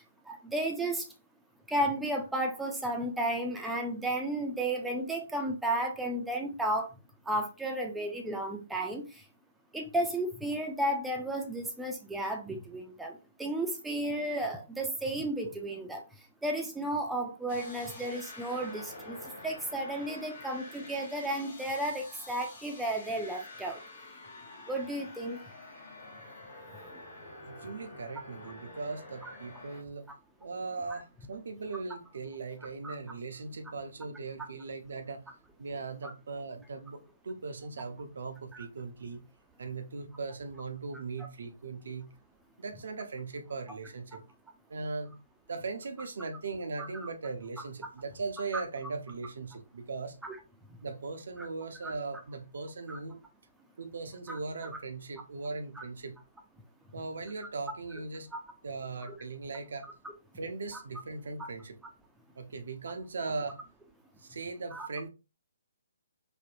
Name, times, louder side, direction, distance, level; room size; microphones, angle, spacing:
voice 1, 0.3-1.0 1.7-6.9 7.3-9.0 9.7-16.0 16.4-23.8 24.7-25.4 26.7-26.9 30.9-31.0 32.8-33.0 46.8-46.9 48.5-48.6 51.4-51.5 51.8-51.9 52.9-53.0 54.3-54.4 55.8-55.9 58.3-58.4 59.1-59.2 61.4-61.5 64.7-64.9, right 1 dB, 5° right, 0.4 m, -33 dB
sound 1, 17.5-29.8, left 2 dB, 40° left, 1.0 m, -48 dB
voice 2, 27.5-30.1 30.4-35.3 35.6-39.2 39.6-42.1 42.6-44.2 44.7-45.2 45.5-50.2 50.8-53.2 53.8-56.2 56.9-58.3 58.6-59.9 60.3-61.8 62.4-63.6 64.2-65.1, right 4 dB, 55° right, 0.5 m, -39 dB
3.3 x 2.1 x 2.5 m
figure-of-eight pair, 135°, 0 cm